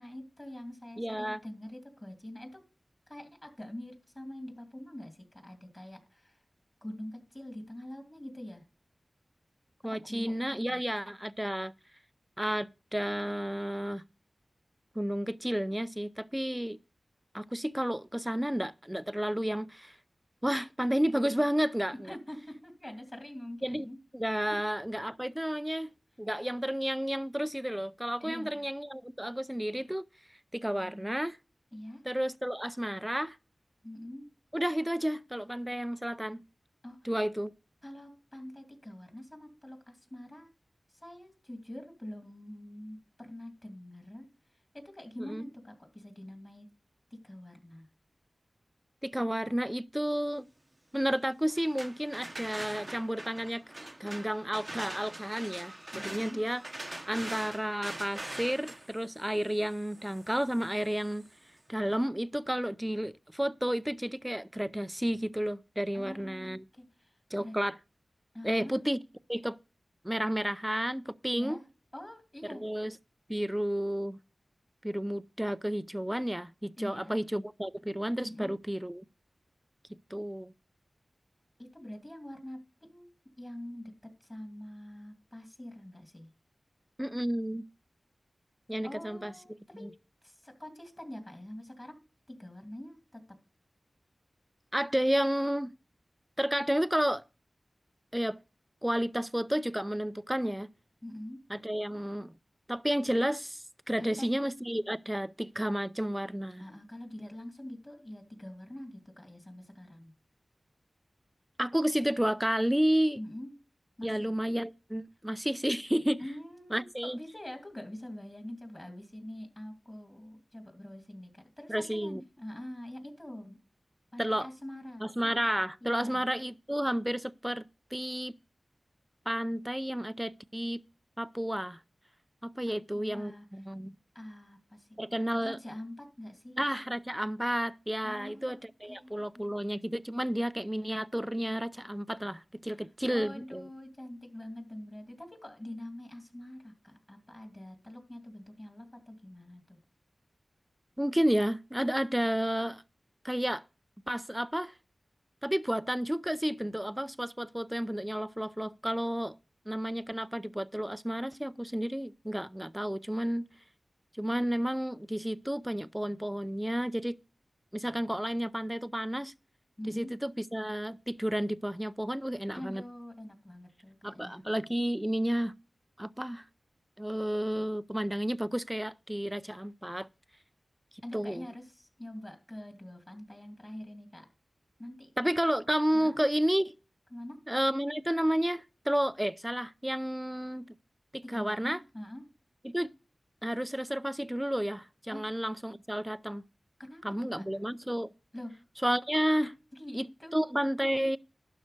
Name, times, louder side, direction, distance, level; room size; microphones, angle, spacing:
voice 1, 0.0-2.6 3.1-6.4 6.8-8.6 9.9-10.3 10.7-10.8 22.0-24.0 24.5-24.6 28.2-28.6 31.7-32.0 33.8-34.3 36.8-37.1 37.8-40.5 40.9-46.7 47.1-47.9 55.9-56.4 65.9-67.5 68.3-68.8 71.3-71.6 71.9-72.6 76.8-77.2 78.2-78.5 81.6-86.3 88.8-89.9 90.2-92.0 92.3-93.2 101.0-101.4 104.2-104.3 106.6-110.1 113.1-113.5 114.0-114.3 116.2-123.6 124.1-125.1 125.8-126.2 132.7-133.5 134.1-136.6 138.0-139.5 142.7-149.8 169.8-170.2 172.5-174.4 181.0-184.3 184.8-185.1 185.9-186.2 187.1-187.4 191.2-192.2 195.1-195.3 196.8-197.0 197.3-197.5 198.3-198.6 199.7-200.4, left 1 dB, 30° left, 2.6 m, -45 dB
voice 2, 1.0-1.4 9.8-11.7 12.4-14.0 15.0-16.8 17.3-20.0 20.4-22.1 23.6-23.9 24.1-25.9 26.2-30.1 30.5-31.4 32.0-33.4 34.5-36.4 37.0-37.5 45.2-45.5 49.0-50.5 50.9-53.6 54.0-55.7 56.0-56.6 57.1-61.3 61.7-66.7 67.3-67.8 68.4-69.0 69.3-69.6 70.0-71.6 72.5-72.9 73.3-74.2 74.8-79.0 80.1-80.5 87.0-87.6 88.7-89.3 89.8-89.9 94.7-95.7 96.4-97.2 98.1-98.4 98.8-100.7 101.5-102.3 102.7-106.6 111.6-113.2 114.0-116.2 116.7-117.2 121.7-122.2 124.2-124.5 125.0-127.7 127.9-128.3 129.3-130.8 131.2-131.8 132.4-133.9 135.0-135.6 136.6-143.7 151.0-152.8 153.2-153.6 154.1-154.7 155.4-159.3 159.7-163.5 164.2-167.2 167.7-169.3 169.9-172.8 174.0-175.5 176.0-176.4 177.0-180.1 181.1-181.5 185.2-186.7 187.5-190.7 191.1-191.8 192.6-192.9 193.4-196.4 197.0-198.1 198.8-199.5 199.9-200.1 200.3-201.2, equal, 10° right, 0.5 m, -31 dB
sound 1, 51.5-61.3, right 1 dB, 30° right, 0.8 m, -44 dB
12.0 x 4.6 x 6.6 m
wide cardioid pair, 55°, 0 cm